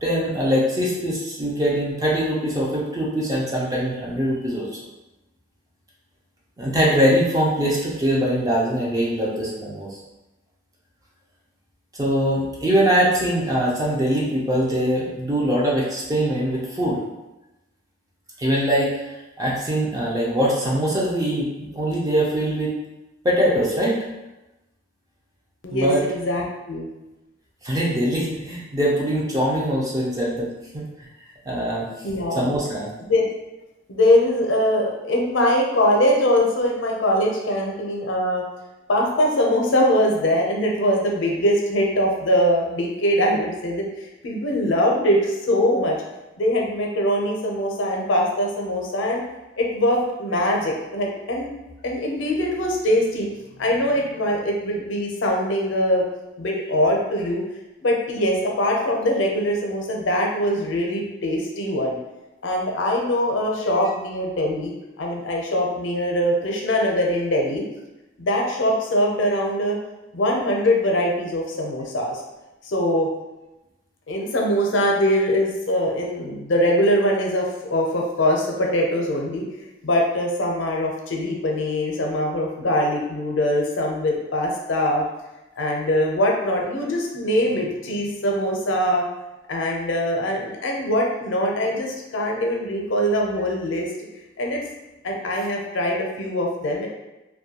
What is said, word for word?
ten, uh, like six piece you get in thirty rupees or fifty rupees and sometimes one hundred rupees also. And that vary from place to place, but in Darjeeling I really love this momos. So even I have seen uh, some Delhi people, they do lot of experiment with food. Even like I've seen uh, like what samosas we eat, only they are filled with potatoes, right? Yes, But exactly. but in Delhi they are putting chowmin also inside the uh, Yeah. samosa. There, there is uh, in my college also, in my college canteen, uh, pasta samosa was there, and it was the biggest hit of the decade. I would say that people loved it so much. They had macaroni samosa and pasta samosa, and it worked magic. Like and and indeed, it was tasty. I know it might it would be sounding a bit odd to you, but yes, apart from the regular samosa, that was really tasty one. And I know a shop near Delhi. I mean, I shop near uh, Krishna Nagar in Delhi. That shop served around uh, one hundred varieties of samosas. So in samosa, there is uh, in the regular one is of of of course the potatoes only, but uh, some are of chili paneer, some are of garlic noodles, some with pasta and uh, whatnot. You just name it, cheese samosa and uh, and and whatnot. I just can't even recall the whole list, and it's and I have tried a few of them.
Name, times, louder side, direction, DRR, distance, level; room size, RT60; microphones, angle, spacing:
voice 1, 0.0-4.7 6.6-10.0 11.9-17.0 18.4-19.1 19.4-22.7 23.2-24.0 25.7-26.0 27.6-30.5 30.7-30.9 31.5-31.9 32.3-32.9, equal, 20° right, -5 dB, 0.4 m, -22 dB
voice 2, 25.6-26.9 32.0-32.5 33.1-33.3 33.9-38.4 38.9-46.0 46.4-49.2 49.6-51.5 51.8-53.3 53.6-56.0 56.4-57.4 57.8-62.0 62.4-67.6 68.2-69.8 70.1-72.2 72.6-73.1 74.1-79.4 79.8-85.0 85.6-89.1 89.5-93.9 94.4-94.6 95.0-96.9, equal, 80° left, 0 dB, 0.5 m, -22 dB
2.3 x 2.2 x 2.8 m, 1.0 s
head